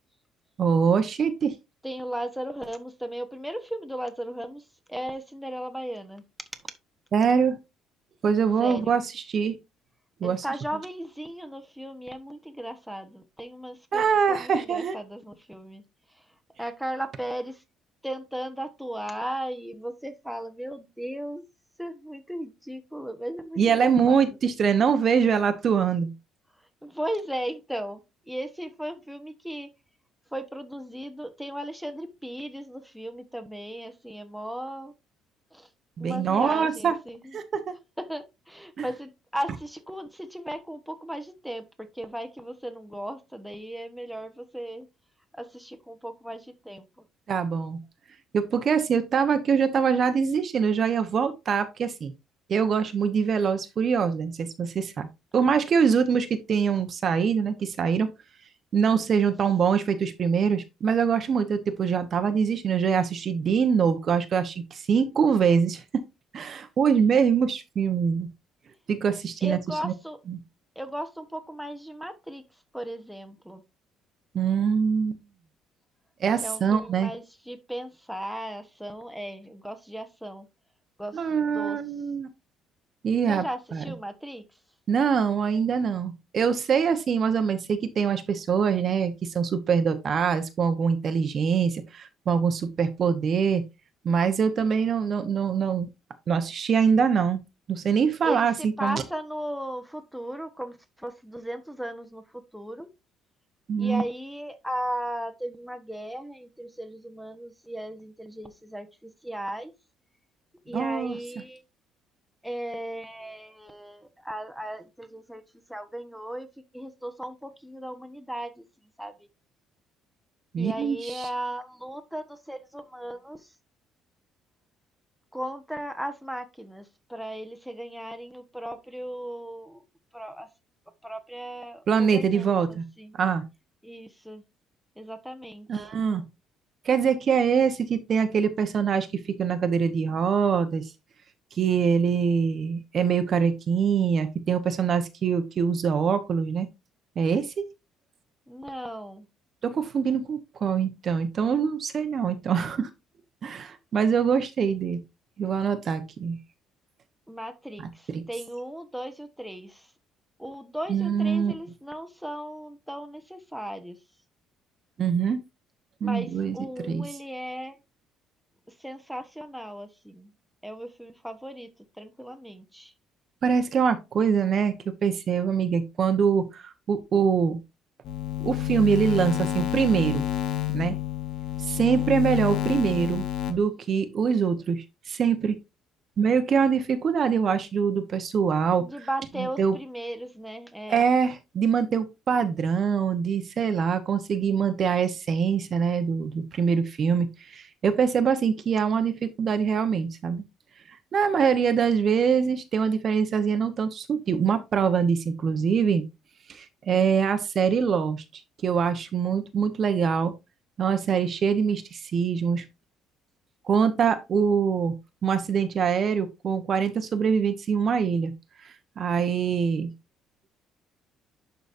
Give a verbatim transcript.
Oxe, Tem o Lázaro Ramos também. O primeiro filme do Lázaro Ramos é Cinderela Baiana. sério? Pois eu vou, vou Sério. assistir. Vou Ele tá assistir. jovenzinho no filme, é muito engraçado. Tem umas coisas que são muito engraçadas no filme. É a Carla Perez tentando atuar e você fala, meu Deus, isso é muito ridículo, mas é muito E ela é engraçado. muito estranha, não vejo ela atuando. Pois é, então. E esse foi um filme que foi produzido. Tem o Alexandre Pires no filme também, assim, é mó Bem, uma viagem, nossa! assim. Mas você assiste quando você tiver com um pouco mais de tempo, porque vai que você não gosta, daí é melhor você assistir com um pouco mais de tempo. Tá bom. Eu, porque assim, eu tava aqui, eu já tava já desistindo, eu já ia voltar, porque assim, eu gosto muito de Velozes e Furiosos, né? Não sei se você sabe. Por mais que os últimos que tenham saído, né, que saíram, não sejam tão bons feitos os primeiros, mas eu gosto muito. Eu, tipo, já tava desistindo, eu já ia assistir de novo, porque eu acho que eu assisti cinco vezes os mesmos filmes. Fico assistindo, Eu assistindo. gosto, eu gosto um pouco mais de Matrix, por exemplo, Hum, é que é um ação, filme né? mais de pensar, ação, é, eu gosto de ação. Gosto Ah, dos. ih, Você já assistiu rapaz. Matrix? Não, ainda não. Eu sei assim, mais ou menos, sei que tem umas pessoas, né, que são superdotadas, com alguma inteligência, com algum superpoder, mas eu também não, não, não, não, não assisti ainda não. Não sei nem Ele falar se assim como. passa no futuro, como se fosse duzentos anos no futuro. E Hum, aí a- teve uma guerra entre os seres humanos e as inteligências artificiais. E nossa, aí é, a, a inteligência artificial ganhou e fi- e restou só um pouquinho da humanidade, assim, sabe? E aí é vixe, a luta dos seres humanos contra as máquinas, para eles reganharem o próprio, o pró- as- a própria planeta de governança, volta. assim. Ah, Isso, exatamente. ah. Quer dizer que é esse que tem aquele personagem que fica na cadeira de rodas, que ele é meio carequinha, que tem o personagem que, que usa óculos, né? É esse? Não, Tô confundindo com qual, então? Então eu não sei não, então. Mas eu gostei dele. Eu vou anotar aqui. Matrix. Tem Matrix. o um, o dois e o três. O dois e o três Hum, eles não são tão necessários, uhum. Um, mas dois e o um três. ele é sensacional, assim. É o meu filme favorito, tranquilamente. Parece que é uma coisa, né, que eu percebo, amiga, que quando o, o, o filme ele lança assim, o primeiro, né? Sempre é melhor o primeiro do que os outros. Sempre. Meio que é uma dificuldade, eu acho, do, do pessoal De de bater manter os o, primeiros, né? É, é, de manter o padrão, de, sei lá, conseguir manter a essência, né, do, do primeiro filme. Eu percebo, assim, que há uma dificuldade realmente, sabe? Na maioria das vezes tem uma diferençazinha não tanto sutil. Uma prova disso, inclusive, é a série Lost, que eu acho muito, muito legal. É uma série cheia de misticismos. Conta o, um acidente aéreo com quarenta sobreviventes em uma ilha. Aí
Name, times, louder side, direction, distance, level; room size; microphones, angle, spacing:
voice 1, 0.6-1.6 7.1-7.6 8.2-9.0 9.3-9.6 10.2-10.4 13.9-14.9 23.6-26.1 36.0-36.9 37.3-37.7 38.8-38.9 47.3-47.8 48.3-52.1 52.5-55.1 55.3-58.1 58.7-66.0 66.3-68.3 68.9-69.6 69.8-69.9 70.3-70.4 74.3-75.2 76.2-77.1 81.1-82.3 83.0-83.5 83.7-83.8 84.9-93.6 94.0-95.9 96.3-97.4 97.7-99.0 103.7-104.0 110.7-111.2 120.5-121.3 131.9-132.8 133.2-133.4 135.7-136.2 136.8-140.8 141.6-146.7 147.2-147.7 149.6-152.9 153.4-155.0 155.4-156.4 158.1-158.2 160.9-161.5 165.0-165.4 166.0-166.6 166.9-167.0 173.4-174.7 175.0-177.6 178.4-180.2 180.7-181.0 181.7-185.6 186.2-188.9 189.4-189.8 190.9-200.4 201.1-206.0 206.5-208.2 208.6-210.3 210.8-212.6 213.7-214.9 215.2-218.3 218.6-219.9, right 6 dB, 45° right, 0.9 m, -24 dB
voice 2, 1.8-6.2 8.6-9.0 10.2-15.8 16.1-16.3 16.6-17.6 18.0-21.4 21.8-24.4 26.8-29.7 30.3-34.9 35.5-35.7 36.0-37.4 38.1-44.9 45.4-46.9 69.4-70.2 70.8-72.4 72.7-73.6 76.4-80.5 81.0-81.8 83.3-84.4 98.2-102.9 103.8-109.7 110.6-111.6 112.4-115.4 115.7-116.5 116.7-118.6 119.0-119.3 120.6-123.5 125.3-129.8 130.1-130.5 131.0-133.1 133.8-134.4 135.0-136.0 148.5-149.3 157.3-159.9 160.4-164.0 166.0-167.8 168.8-170.3 170.6-171.7 172.0-172.9 188.8-191.1, right 1 dB, ahead, 1.0 m, -36 dB
sound 1, 178.0-183.5, left 12 dB, 70° left, 1.2 m, -29 dB
11.5 x 4.0 x 2.6 m
cardioid pair, 115°, 0 cm